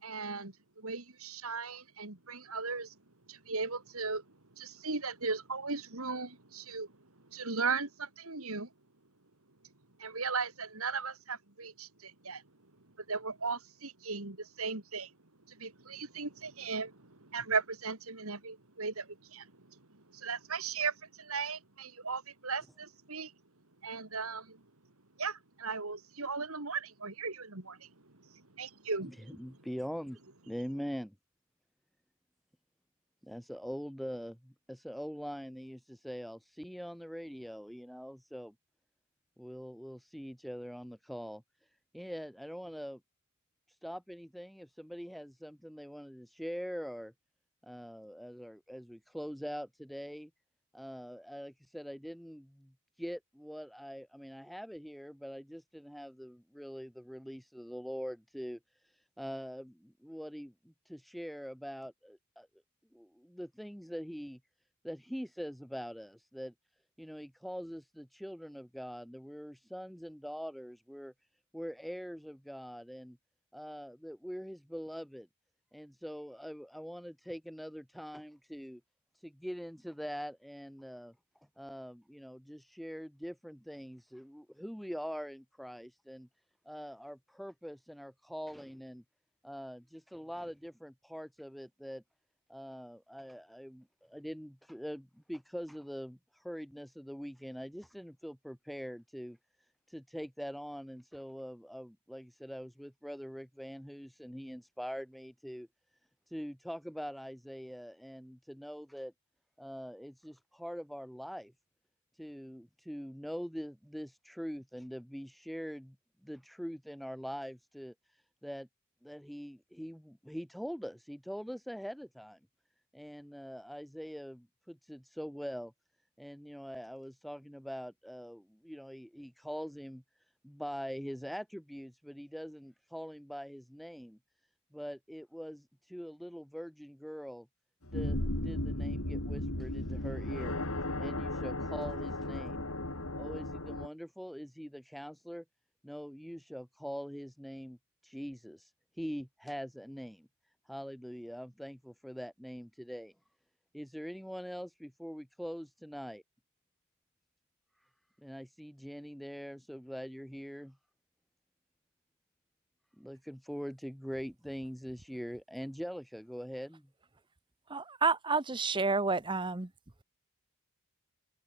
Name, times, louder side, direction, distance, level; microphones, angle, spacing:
voice 1, 0.0-2.9 3.3-4.2 4.6-6.9 7.3-8.7 10.0-12.4 13.1-15.1 15.5-23.3 23.8-24.6 25.2-27.9 28.3-29.4, right 4 dB, 80° right, 3.0 m, -37 dB
voice 2, 29.0-30.2 30.5-31.1 33.2-38.5 39.4-41.4 41.9-43.0 43.7-47.1 47.6-50.3 50.7-62.5 62.9-64.4 64.8-66.5 67.0-71.1 71.5-73.2 73.5-75.3 75.7-78.8 79.1-81.1 81.6-86.3 86.6-89.0 89.4-92.0 92.5-99.4 99.9-105.7 106.3-109.1 109.6-111.5 112.1-115.9 116.2-118.7 119.0-122.4 122.9-125.7 126.2-130.0 130.4-134.2 134.7-137.5 137.9-140.6 141.0-142.6 143.2-145.4 145.8-147.8 148.0-150.3 150.7-153.1 153.7-156.2 158.2-160.8 163.0-166.9, equal, ahead, 6.7 m, -43 dB
sound 1, 137.8-143.9, left 1 dB, 80° left, 5.1 m, -35 dB
voice 3, 167.7-169.7, right 4 dB, 20° right, 0.9 m, -30 dB
head